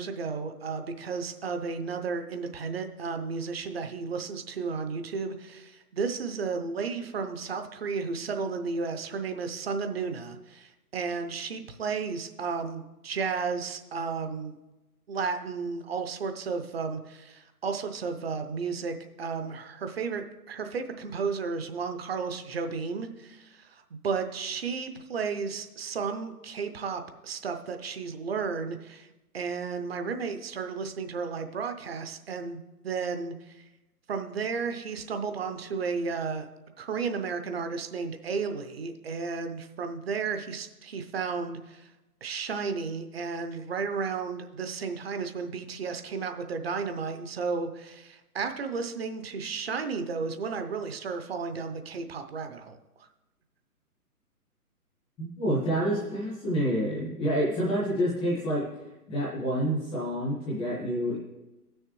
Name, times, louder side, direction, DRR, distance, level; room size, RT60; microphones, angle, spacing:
voice 1, 0.0-14.6 15.1-29.1 29.3-33.6 34.1-36.5 36.8-41.9 42.2-52.8, right 5 dB, 40° right, 7 dB, 0.7 m, -33 dB
voice 2, 55.2-58.6 59.1-61.2, equal, ahead, -7 dB, 0.5 m, -28 dB
15.5 x 6.4 x 3.1 m, 1.0 s
figure-of-eight pair, 140°, 46 cm